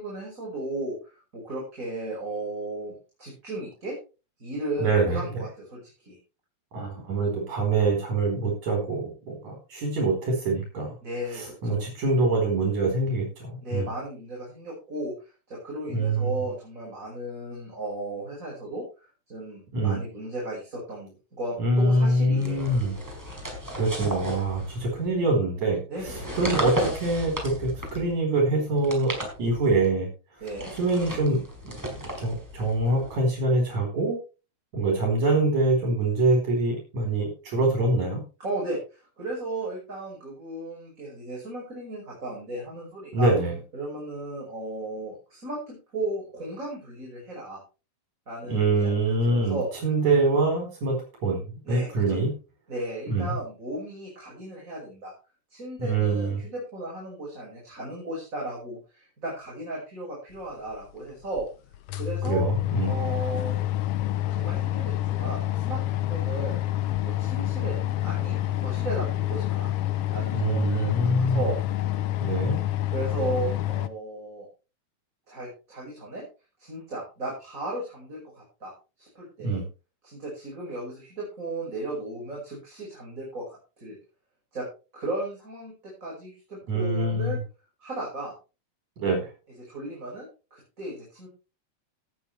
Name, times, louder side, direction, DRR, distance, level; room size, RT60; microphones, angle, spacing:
voice 1, 0.0-4.0 4.4-6.2 11.0-11.8 13.6-22.7 25.9-26.2 30.4-30.7 38.4-43.3 43.7-47.6 48.3-49.7 51.6-52.2 52.7-55.1 55.5-61.5 61.9-62.4 62.9-63.6 64.3-65.8 66.1-69.7 70.1-71.6 72.9-74.5 75.3-76.2 76.6-78.7 79.0-79.6 80.0-84.0 84.5-84.7 84.9-87.4 87.8-88.3 89.6-91.3, right 2 dB, 25° right, -4 dB, 5.9 m, -35 dB
voice 2, 4.8-5.4 6.7-10.9 11.3-13.9 15.9-16.3 19.7-20.0 21.6-23.0 23.7-29.1 29.4-30.1 30.8-34.2 34.7-38.2 43.1-43.6 48.5-51.0 51.2-51.4 51.7-52.3 53.1-53.3 55.8-56.4 62.3-62.9 70.3-71.5 72.2-72.6 79.4-79.6 86.7-87.4 89.0-89.3, right 2 dB, 70° right, 0 dB, 5.5 m, -25 dB
sound 1, 22.4-25.1 26.0-28.2 28.7-29.9 30.4-33.3, equal, 5° right, 4.5 m, -35 dB
sound 2, 60.7-60.8 61.4-61.5 61.7-73.9, left 14 dB, 65° left, 1.5 m, -28 dB
18.0 x 9.5 x 3.3 m, 0.32 s
omnidirectional pair, 3.4 m